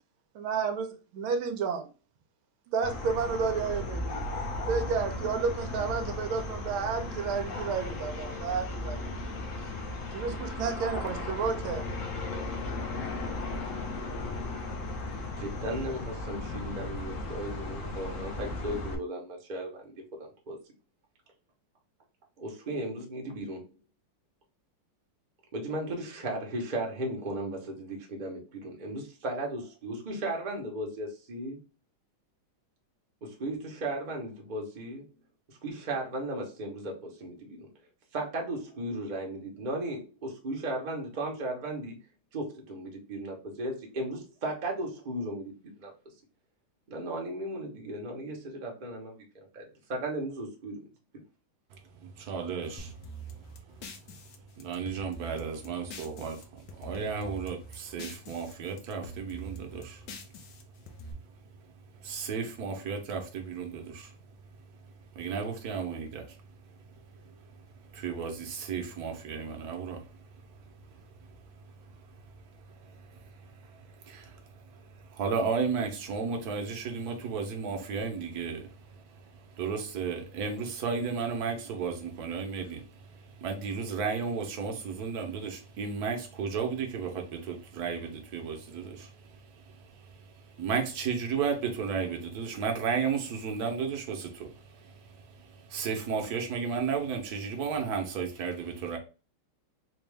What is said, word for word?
من امروز نلین جان دست منو داری آیا نلین بگرد خیالو کن شبت رو پیدا کن به هر کی رای میدی رای میدی به هر کی رای میدی جوریز گوش نکنی اشتباه کردی جدا نمیخواستم شیرینم میفته آقای زمان فکرهای رو بودم از شهروندی خودم تو بازی اسکوی امروز میری بیرون باجی من تو رو شرح شرحه میکنم وسط دیک میدمت بیرون امروز فقط اسکوی اسکوی شهرونده بازی هستی؟ اسکوی تو شهروندی تو بازی؟ اسکوی شهروندم هستی امروز از بازی میدی بیرون فقط اسکوی رو رای میدید نانی اسکوی شهرونده تو هم شهروندی جفتتون میدید بیرون از بازی هستی امروز فقط اسکوی رو میدید بیرون از بازی نه نانی میمونه دیگه نانی یه سری قبلا هم وی پی ان قدید فقط امروز اسکوی رو میدید بیرون چالش نانی جان بعد از من صحبت کن آیا اهورا سیف مافیات رفته بیرون داداش سیف مافیات رفته بیرون داداش مگه نگفتی همونی در توی بازی سیف مافیایی من اهورا حالا آقای مکس شما متوجه شدی ما تو بازی مافیاییم دیگه درسته امروز ساید منو مکس رو باز میکنه آقای ملین من دیروز رأیمو واسه شما سوزوندم داداش این مکس کجا بوده که بخواد به تو رأی بده توی بازی داداش مکس چه جوری باید به تو رأی بده داداش من رأیمو سوزوندم داداش واسه تو صفر مافیاش مگه من نبودم چه جوری با من همسایت کرده به تو رأی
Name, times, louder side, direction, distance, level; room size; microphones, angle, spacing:
voice 1, 0.3-1.9 2.7-4.2 4.6-9.0 10.1-11.8 12.5-12.6, right 5 dB, 85° right, 1.5 m, -31 dB
sound 1, 2.8-18.9, left 2 dB, 55° left, 0.9 m, -36 dB
voice 2, 15.4-20.6 22.4-23.7 25.5-31.6 33.2-35.1 35.5-37.6 38.1-41.9 42.3-45.9 46.9-49.2 49.5-50.8, right 1 dB, 35° right, 0.7 m, -36 dB
voice 3, 51.7-60.3 61.0-61.1 61.6-64.2 64.8-99.0, right 5 dB, 60° right, 1.2 m, -35 dB
sound 2, 52.8-56.4 56.7-58.5 58.8-61.1, right 1 dB, 70° left, 1.4 m, -44 dB
4.1 x 2.4 x 3.3 m
omnidirectional pair, 2.3 m